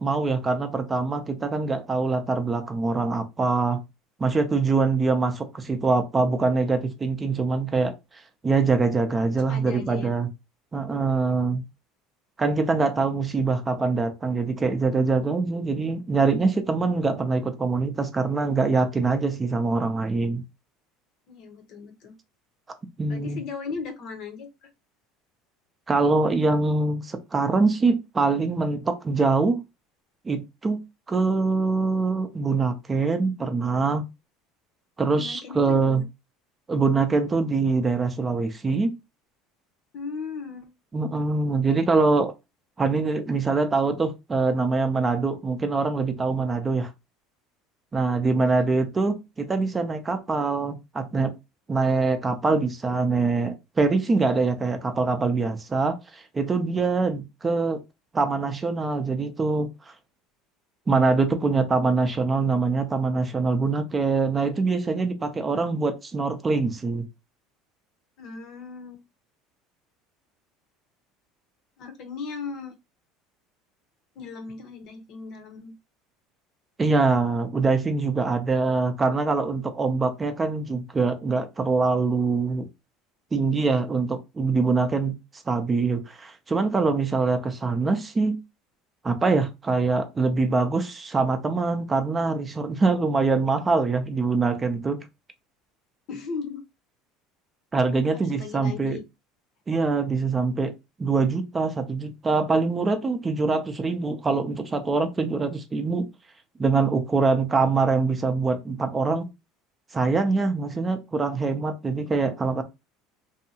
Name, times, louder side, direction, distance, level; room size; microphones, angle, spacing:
voice 1, 0.0-3.8 4.2-7.9 8.4-10.3 10.7-11.6 12.4-20.4 23.0-23.4 25.9-29.6 30.2-30.8 31.1-34.0 35.0-36.0 36.7-38.9 40.9-42.3 42.8-46.9 47.9-51.3 51.7-57.8 58.1-59.9 60.9-67.0 76.8-82.7 83.3-85.2 85.5-88.4 89.0-95.0 97.7-99.0 99.7-100.7 101.0-106.1 106.6-109.3 109.9-112.6, right 4 dB, 20° right, 0.4 m, -24 dB
voice 2, 9.4-10.2 21.3-22.1 23.1-24.7 35.1-36.0 39.9-40.7 48.4-48.6 68.2-69.0 71.8-72.7 74.1-75.7 78.2-78.4 96.1-96.6 98.1-99.0, left 5 dB, 60° left, 0.8 m, -37 dB
2.7 x 2.2 x 2.7 m
supercardioid pair, 105°, 0 cm